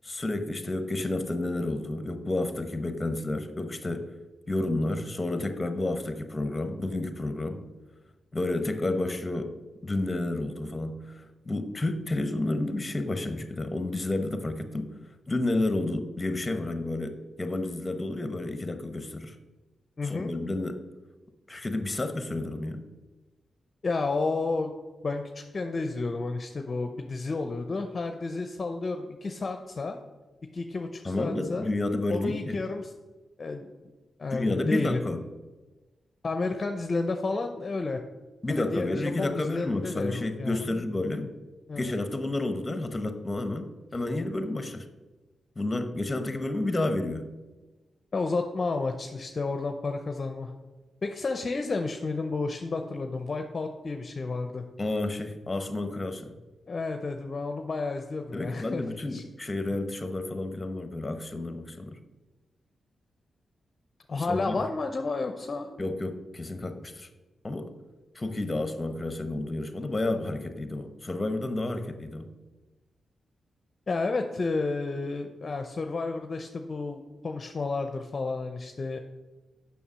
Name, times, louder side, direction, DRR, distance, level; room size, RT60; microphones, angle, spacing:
voice 1, 0.0-4.0 4.5-7.6 8.3-9.5 9.8-14.9 15.3-19.3 20.0-20.8 21.5-22.9 31.0-32.6 34.3-35.2 38.4-41.3 41.8-44.9 45.6-47.3 54.8-56.3 58.3-62.0 64.3-64.7 65.8-67.1 67.4-67.7 68.1-72.3, left 2 dB, 25° left, 8 dB, 1.1 m, -30 dB
voice 2, 20.0-20.3 23.8-24.7 25.0-30.0 30.5-31.7 32.1-32.9 33.4-33.9 34.2-35.0 36.2-38.0 38.5-41.3 41.7-41.9 48.1-50.5 51.0-54.6 56.7-58.8 59.1-59.2 64.1-65.8 73.9-79.0, left 3 dB, 50° left, 6 dB, 0.6 m, -31 dB
7.0 x 5.9 x 6.2 m, 1.2 s
cardioid pair, 50°, 0 cm